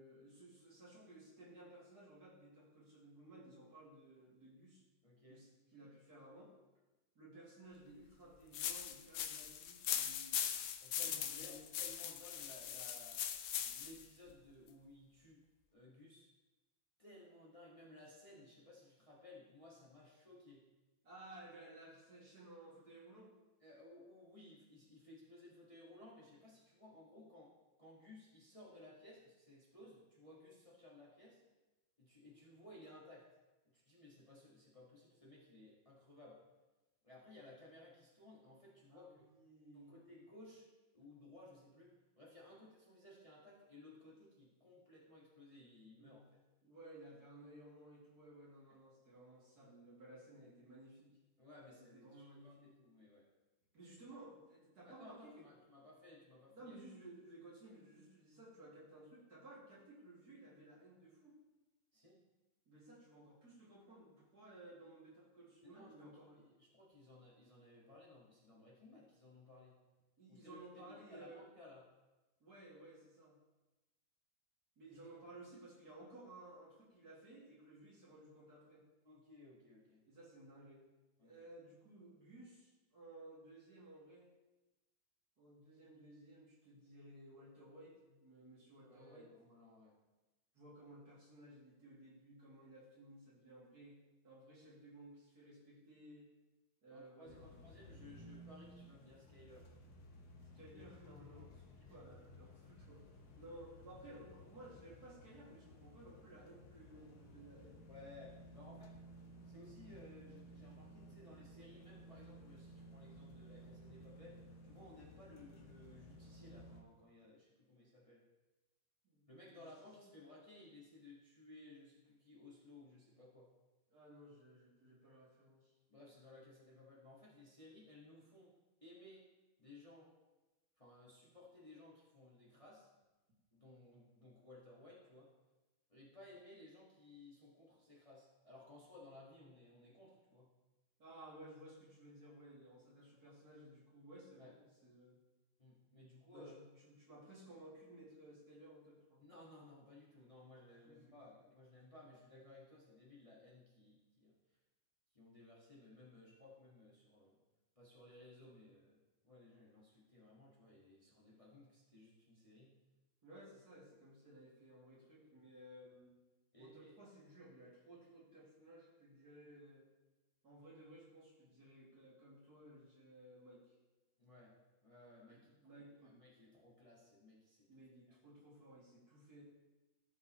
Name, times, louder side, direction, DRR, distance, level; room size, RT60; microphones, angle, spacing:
voice 1, 0.0-4.8 5.3-6.5 7.1-10.4 11.0-11.6 21.0-23.3 38.9-39.9 46.0-46.3 46.6-51.2 51.7-52.7 53.7-55.3 56.5-61.3 62.7-66.4 70.2-71.4 72.4-73.3 74.8-78.8 80.0-80.8 81.2-84.3 85.4-89.3 90.5-96.3 96.8-97.6 100.5-107.8 108.5-108.7 119.0-119.7 120.0-120.1 123.9-125.7 141.0-145.2 146.3-149.2 150.8-151.2 163.2-166.1 166.6-169.8 170.4-173.7 175.3-176.1 177.7-179.4, right 1 dB, 55° right, -6 dB, 2.8 m, -57 dB
voice 2, 5.0-5.4 10.8-13.2 13.6-15.4 15.7-16.3 17.0-20.7 23.6-31.4 32.0-33.3 33.7-36.4 37.0-39.2 39.7-40.7 40.9-46.2 48.7-48.8 51.4-53.3 54.8-56.7 61.9-62.2 65.6-66.1 66.4-69.8 70.3-71.8 74.9-75.0 79.0-80.0 81.2-81.4 88.8-89.9 96.9-99.7 107.9-108.9 109.4-118.2 119.3-123.5 125.9-128.5 128.8-129.3 129.6-130.1 130.8-132.9 133.5-135.3 135.9-140.5 144.4-144.5 145.6-146.5 149.2-154.4 155.1-157.4 157.7-159.0 159.2-162.8 166.5-166.9 174.2-174.5 174.8-175.5 176.0-177.7 178.1-178.2, left 2 dB, 20° left, -6 dB, 1.6 m, -59 dB
sound 1, 8.5-14.0, left 10 dB, 85° left, 1.3 m, -40 dB
sound 2, 97.2-116.8, equal, 50° left, 1.1 m, -57 dB
15.5 x 5.3 x 3.0 m, 1.1 s
omnidirectional pair, 2.0 m